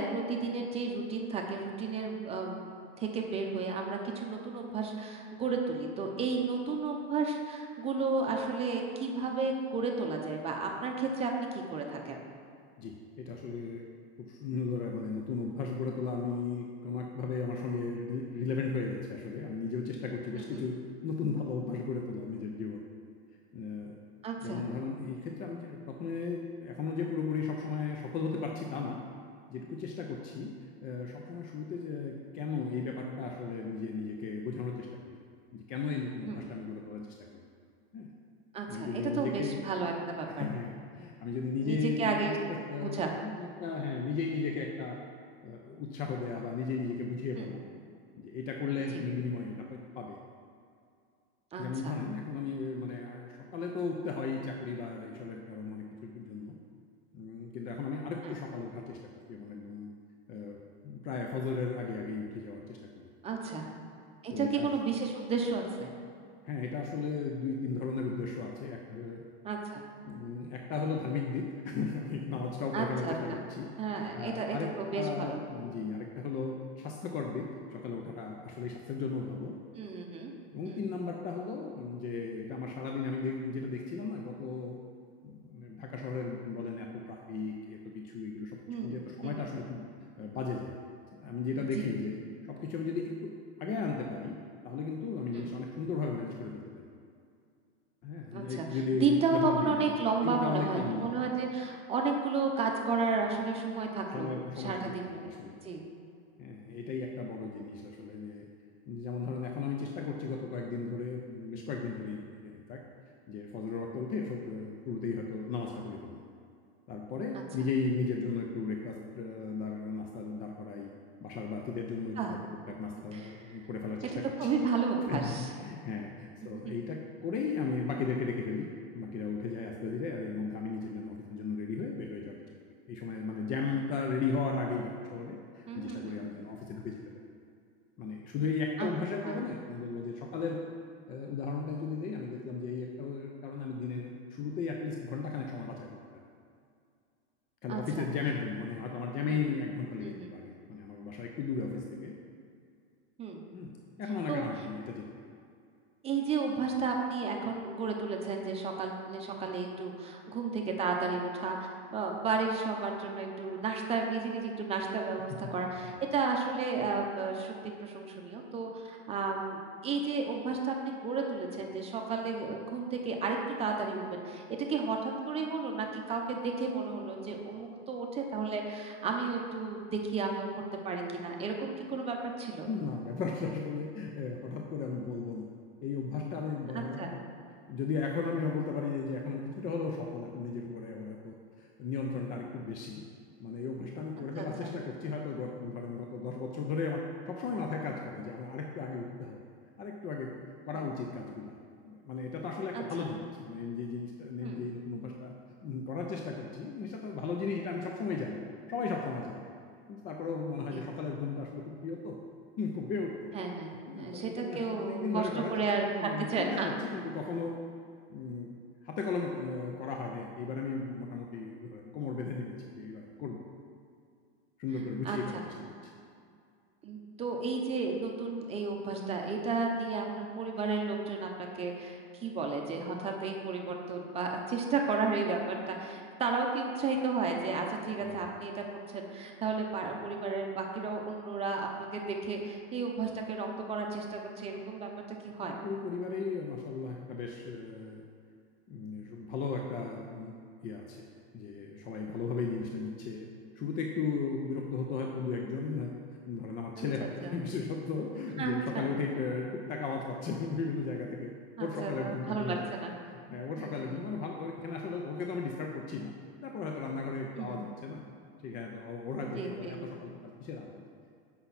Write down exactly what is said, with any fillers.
প্রতিদিনের যে রুটিন থাকে রুটিনের থেকে বের হয়ে আমরা কিছু নতুন অভ্যাস গড়ে তুলি। তো এই নতুন অভ্যাসগুলো আসলে কিভাবে গড়ে তোলা যায় বা আপনার ক্ষেত্রে আপনি কি করে থাকেন? জি, এটা আসলে খুব সুন্দর মানে নতুন অভ্যাস গড়ে তোলা আমি অনেকভাবে আমার সঙ্গে রি রিলেভেন্ট হয়ে গেছে আসলে। আমি নিজেও চেষ্টা করছি হুম, বেশ হুম। কিছু নতুন ভালো অভ্যাস গড়ে তোলার নিজের জীবনে। আ আচ্ছা। যেমন ধরেন এই ক্ষেত্রে আমি যে প্রথম এ এখনো যে পুরোপুরি সবসময় সফল হতে পারছি তা না। যেটুকু চেষ্টা করছি আ সবসময় শুরুতে যে কেন এই ব্যাপারটা আসলে নিজে নিজেকে বোঝানোর চেষ্টা করি। যে কেন এই নতুন হুম। অভ্যাসটা আমি গড়ে তোলার চেষ্টা করি। হ্যাঁ? আমি আচ্ছা, যদি এটা তো নিজেকে বেশ ভালো একটা ব্যাপার। হ্যাঁ, আমি যদি নিজেই নিজেকে আগে জিনিসটা আ বোঝা। একটা হ্যাঁ, নিজেই নিজেকে একটা আ উৎসাহ দেয়া বা নিজেই নিজেকে বুঝিয়ে হুম, বলা যে এটা করলে জি। তুমি বিনিময়ে এটা পা পাবে। যেমন আচ্ছা। ধরেন এখন আমি মানে আ সকালে তো উঠতে হয়ই চাকরি বা এইসবের কারণে অনেক কিছুর জন্য। উম কিন্তু এখন আমি আরেকটু হুম। সকালে ওঠার চেষ্টা করি। যেমন একদম আ প্রায় ফজরের আগে, আগেই উঠে যাওয়ার চেষ্টা করি। আচ্ছা। তো এটার কি এটা কোনো বিশেষ উদ্দেশ্য আছে? হ্যাঁ, এটা আসলে দুই তিন ধরনের উদ্দেশ্য আছে। একটা আচ্ছা, উম একটা হলো ধার্মিক দিক। আমি নামাজটাও পড়ার আচ্ছা, চেষ্টা আচ্ছা। করছি। হ্যাঁ, আ এটা এটা তো আরেকটা বেশ ভালো। জি, আরেকটা হলো স্বাস্থ্যকর দিক। সকালে ওঠাটা আসলেই স্বাস্থ্যের জন্যও ভালো। হুম, হুম, হুম। এবং হুম, তিন নাম্বারটা হলো উম যে এটা আমার সারাদিন আমি দে যেটা দেখছিলাম না গত উম ঢাকা শহরে বলেন এত ট্রাফিক, এত কিছু এগুলো সবকিছু হুম, মিলিয়ে তো হুম, সময়টা হুম। আসলে খুব আ বাজে যায়। আমি যেটা জি। দেখি যে সবকিছু আমি যদি একটু আগায় আনতে পারি তাহলে কিন্তু আমি হুম, জিনিসটা অনেক সুন্দরভাবে ম্যানেজ করে নিতে পারি। হ্যাঁ? যে আচ্ছা। যদি দিনটাও যেমন তখন অনেক লম্বা দিনটা মনে অনেক হয়। লম্বা। মনে হয় যে অনেকগুলো কাজ করার আসলে সময় থাকলো সময় সময় সারাটা দিন থাকে ধরে। আসলেই। জি। হ্যাঁ, এটাই একটা বড় জিনিস আসলে যে যেমন ধরেন এখন আমি চেষ্টা করছি গত কয়েকদিন ধরে, উম বেশ কয়েকদিন ধরেই ইনফেক্ট যে ফজরের ওয়াক্তে উঠে স শুরুতেই হয়তো নামাজটা পড়ে ফেলি। তারপরে আচ্ছা। নিজেই নিজের জন্য একটু ব্রেকফাস্ট আ দাঁড় নাস্তা দাঁড় করাই। বাসার বাকিদের জন্য বাহ! হয়তো টুকটাক নাস্তা করে ফেলার এটা চেষ্টা তো করছি। খুবই ভালো অভ্যাস। হ্যাঁ, সো হুম, এইটা করেই আমি বাকিদেরকে ডেকে ফেলি। বাকিরা উঠে যায় আস্তে ধীরে। আর এর মধ্যে আমি নিজের জন্য অফিসের জন্য রেডি হয়ে বের হয়ে যাওয়ার চেষ্টা করি। এই সময় মানে জ্যামটা রেডি হওয়ার আগেই ঢাকা শহরে হুম, আমি হুম, চেষ্টা করি হুম। আমি যেন অফিসে ঢুকে যেতে পারি। মানে শুধু এই একটা অভ্যাসের আচ্ছা। কারণে আমি বলব যে সকালের অ্যা উদাহরণটাই যদি দেই, আমি দেখলাম যে এই একটা কারণে আমি দিনের শুরুতেই এট লিস্ট ঘন্টাখানেক সময় বাঁচায় ফেলতে পারি। খালি আচ্ছা। অফিসের জ্যামের জন্য। মানে হয়তো আমার জ্যামেই এক ঘন্টা হুম, লেগে হুম, যেত আগে। মানে আমার বাসা একটু দূরে অফিস থেকে। হুম। হুম? এখন তো অনেক আরামে আমি হেঁটে যেতে পারি। এই যে অভ্যাসটা আপনি এখন গড়ে তুলেছেন যে সকাল মানে সকালে একটু ঘুম থেকে তাড়াতাড়ি ওঠা, আ বাড়ির সবার জন্য একটু নাস্তার নিজে, নিজে একটু নাস্তার ব্যবস্থা করা। এটা আসলে আ বা সত্যি প্রশংসনীয়। তো আম এই যে অভ্যাসটা আপনি গড়ে তুলেছেন যে সকালে আ ঘুম থেকে আরেকটু তাড়াতাড়ি উঠবেন। এটা কি হঠাৎ করেই হলো নাকি কাউকে দেখে মনে হলো যে অমুক তো ওঠে তাহলে আমিও একটু দেখি আমিও করতে পারি কিনা? এরকম কি কোনো ব্যাপার ছিল? না, ব্যাপারটা আসলে এ হঠাৎ করে আমি বলব না। এই অভ্যাসটা আমি ব আচ্ছা, যদিও এখন আমি বলতে পারি যে এখন কিছুটা হলেও সফল। এখন নিজের উপরে আমার হয়তো নিয়ন্ত্রণটা আরেকটু বেশি। মানে এই অভ্যাসটা আমি করে আচ্ছা, ফেলার আচ্ছা। চেষ্টা করছি হয়তো গত ধরেন গত দশ বছর ধরে আমার সবসময় মাথায় কাজ করে যে আমার আরেকটু আগে উঠতে হবে। আরেকটু আগে করা হুম, উচিত কাজগুলা। মানে এটা তো আসলে একটা ভালো আচ্ছা। জিনিস। মানে আমি যে জিনিসটা নিয়ে হুম, যে নতুন অভ্যাসটা উম করার চেষ্টা করছি, জিনিসটা তো ভালো জিনিস এটা আমি সবসময় জানি। সবাই সবসময় জানে। কিন্তু তারপরেও মনে হয় জি। যে সকালের ঘুমটা আসলে খুব প্রিয় তো। হুম, হয়ে উঠতে। হ্যাঁ, হ্যাঁ, হ্যাঁ, তো সেটা এটা কেউ আসলে অনেকদিন ধরে কষ্ট করার করে চেষ্টা আর উম ছাড়তে চায় চেষ্টা না। করছি কিন্তু কখনো উম হাতে কলমে আ করা হয় নাই। এবার আমি মোটামুটি ধরেন কোমর বেঁধে নিয়েছি যে এবার করব। সুন্দর করে গুছিয়ে আচ্ছা। করার চেষ্টা করছি। উম তো এই যে নতুন এই অভ্যাসটা, এটা নিয়ে আপনার পরিবারের লোকজন আপনাকে কি বলে? যে হঠাৎ এই পরিবর্তন বা চেষ্টা করার এই ব্যাপারটা, তারাও কি উৎসাহিত হয় যে আচ্ছা ঠিক আছে আপনি এটা করছেন, তাহলে পা পরিবারের বাকিরাও অন্যরা আপনাকে দেখে এই অভ্যাসটাকে রপ্ত করার চেষ্টা করছে, এরকম ব্যাপারটা কি হয়? পুরো পরিবারেই মাশাআল্লাহ একটা বেশ আ উম ভালো একটা উম ইয়ে আছে। যে সবাই ভালোভাবেই জিনিসটা নিচ্ছে। শুরুতে একটু বিরক্ত হতে হয়তো দুই এক জন আ ধরেন আমার আচ্ছা, ছেলেরা আচ্ছা। বিশেষত যে আচ্ছা, সকালে উঠে আ টুকটাক আওয়াজ পাচ্ছে বিভিন্ন জায়গা থেকে। ওর আচ্ছা, সকালের ঘুমটা ভালো ভেঙে লাগছে যাচ্ছে। না। হ্যাঁ, ওর হুম, সকালের ঘুম মানে ভালো এখানে আসলে ওকে তো আমি ডিস্টার্ব করছি না। তারপর হয়তো রান্নাঘরে একটু হুম, আওয়াজ হুম। হচ্ছে না? ঠিক হ্যাঁ, ও ওর হয়তো জি, ইচ্ছে জি। করে এত সকালে উঠার কিসের আওয়াজ?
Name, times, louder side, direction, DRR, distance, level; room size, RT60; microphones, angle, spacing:
voice 1, 0.0-2.7 3.0-12.2 20.3-20.6 24.2-24.6 36.3-36.4 38.5-40.5 41.6-42.4 42.8-43.1 47.4-47.5 48.9-49.0 51.5-52.0 58.2-58.3 63.2-63.7 64.2-65.9 69.4-69.8 72.7-73.4 73.8-75.4 79.8-80.3 80.6-80.8 88.7-89.5 91.7-91.9 95.3-95.5 98.3-98.7 98.9-105.3 105.6-105.8 117.3-117.4 122.2-122.3 123.1-123.3 124.4-125.5 126.4-126.7 135.7-136.3 138.8-138.9 139.2-139.4 147.7-148.1 149.3-149.4 150.0-150.3 153.2-153.4 154.3-154.5 156.0-174.4 174.7-182.7 186.7-187.1 194.2-194.7 200.7-200.9 202.7-203.1 204.4-204.6 210.7-210.8 213.3-216.7 225.0-225.4 226.8-245.6 256.7-256.9 257.2-257.4 258.4-258.9 261.6-262.9 263.6-264.1 267.4-267.6 269.2-269.8, right 4 dB, 20° right, 2 dB, 0.8 m, -33 dB
voice 2, 12.8-13.8 14.2-20.8 21.0-22.8 23.5-23.9 24.4-29.0 29.5-35.2 35.5-37.1 37.3-37.4 37.9-38.1 38.7-39.6 40.3-45.0 45.4-47.6 48.2-50.2 51.6-56.5 57.1-59.0 59.3-59.9 60.3-63.1 63.6-63.7 64.3-64.7 66.4-69.2 70.0-73.7 74.0-79.6 80.5-84.8 85.2-89.8 90.2-90.8 91.1-92.2 92.5-93.3 93.6-96.9 98.0-99.9 100.2-101.3 104.1-104.9 105.2-105.6 106.4-108.5 108.9-112.8 113.3-116.2 116.9-120.9 121.2-122.4 122.7-124.2 125.1-128.7 128.9-132.4 132.9-137.0 138.0-140.6 141.1-146.0 147.6-152.2 153.5-153.7 154.0-155.3 165.3-165.4 165.8-165.9 182.7-185.5 185.8-187.2 187.7-193.0 193.4-199.4 199.8-201.6 201.8-205.3 205.6-208.4 208.7-209.4 209.9-212.2 212.6-213.3 213.9-215.5 216.0-217.6 218.1-218.5 218.8-223.4 224.6-225.5 238.0-238.2 245.4-248.0 248.7-250.3 250.6-251.1 251.3-253.3 253.5-255.9 256.3-261.3 261.6-262.7 263.0-266.1 266.4-268.0 268.4-270.8, left 5 dB, 25° left, 2 dB, 0.5 m, -36 dB
7.7 x 5.6 x 4.1 m, 2.3 s
supercardioid pair, 140°, 32 cm